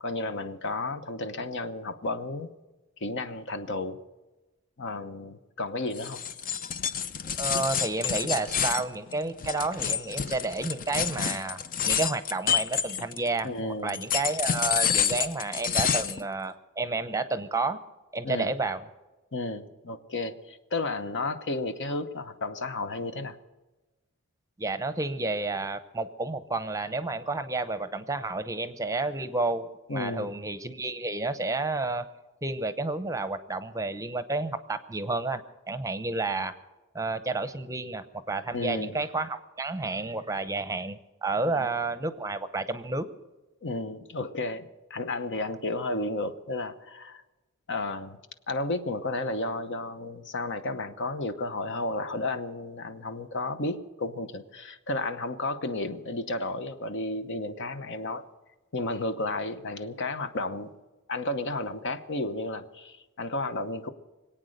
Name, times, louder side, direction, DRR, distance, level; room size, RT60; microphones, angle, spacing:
voice 1, 0.0-2.5 3.0-4.0 4.8-6.2 13.4-14.0 18.2-18.5 19.3-23.4 29.9-30.3 38.5-38.9 41.6-41.7 43.6-47.2 47.7-48.2 48.5-58.2 58.7-60.7 61.1-63.9, left 2 dB, 55° left, 9 dB, 1.0 m, -32 dB
sound 1, 5.9-13.4 13.9-16.2, left 7 dB, 40° left, 0.6 m, -28 dB
voice 2, 7.4-17.8 18.1-18.9 24.6-32.0 32.4-35.4 35.7-36.5 36.9-43.1, right 3 dB, 15° right, 11 dB, 0.8 m, -31 dB
24.0 x 8.9 x 6.6 m, 1.1 s
head